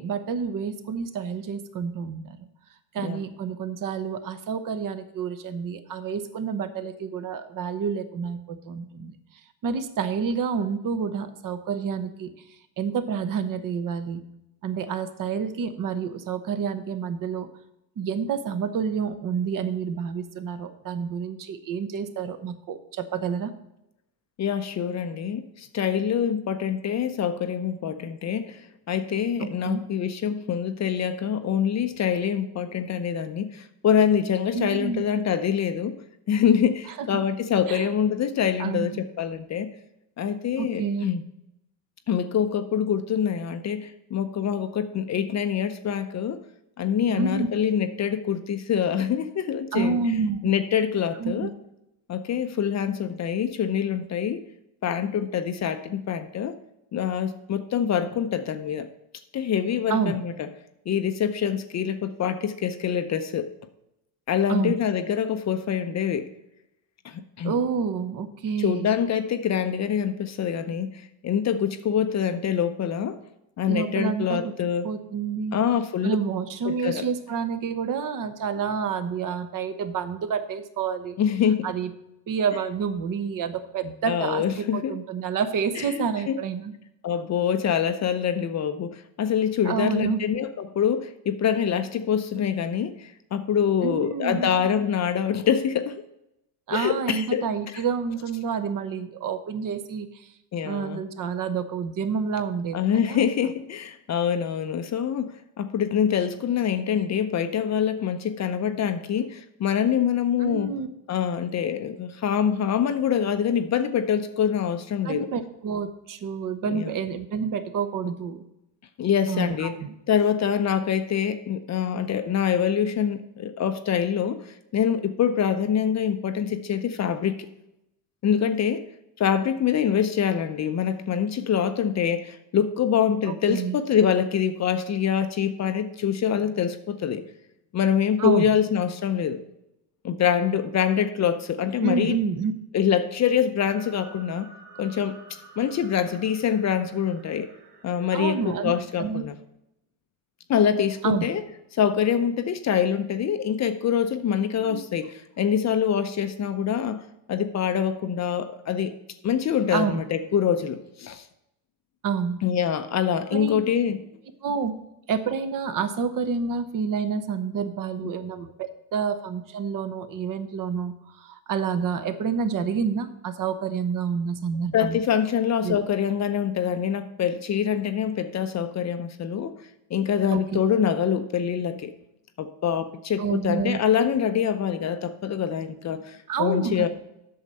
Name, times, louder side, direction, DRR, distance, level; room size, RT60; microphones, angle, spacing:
voice 1, 0.0-2.4 2.9-9.1 9.6-12.3 12.8-14.2 14.6-17.5 18.0-23.5 29.4-29.8 34.5-35.0 37.0-37.2 37.7-37.9 38.6-39.0 40.6-41.0 47.2-47.5 49.7-50.5 51.2-51.5 59.9-60.2 64.5-64.8 67.4-68.9 73.7-74.5 74.8-75.6 76.0-81.2 81.6-81.9 82.3-86.7 89.6-90.2 93.8-94.5 96.7-100.1 100.6-102.8 103.1-103.2 110.4-110.9 115.0-118.4 119.3-119.9 133.2-133.8 138.2-138.5 141.8-142.5 148.1-149.3 151.0-151.3 154.6-154.8 159.7-160.0 162.0-162.4 163.3-163.6 164.4-164.8 165.1-175.0 175.6-175.8 180.3-180.6 183.2-183.8 186.3-186.9, right 6 dB, 40° right, 11 dB, 1.0 m, -28 dB
voice 2, 24.4-28.6 28.9-36.0 36.3-39.7 40.2-41.2 42.1-46.4 46.8-50.0 50.4-51.5 52.1-54.4 54.8-56.6 56.9-58.9 59.3-60.5 60.9-63.5 64.3-66.3 67.0-67.6 68.6-73.2 73.6-74.9 75.5-76.2 76.6-77.1 81.2-81.7 84.1-85.0 85.8-86.4 87.0-96.0 96.7-97.8 100.5-101.0 102.7-110.7 111.1-115.3 116.7-116.9 119.0-119.8 120.1-127.5 128.2-128.8 129.2-137.2 137.7-139.4 140.0-142.2 142.7-144.5 144.8-147.5 147.8-149.3 150.5-151.4 151.7-157.0 157.3-158.9 159.2-161.2 162.4-164.0 168.0-168.1 174.7-179.5 179.9-181.9 182.4-186.9, left 8 dB, 35° left, 10 dB, 0.6 m, -25 dB
sound 1, 143.6-148.8, right 4 dB, 80° right, 1.7 m, -50 dB
8.4 x 6.5 x 5.4 m, 0.85 s
supercardioid pair, 95°, 49 cm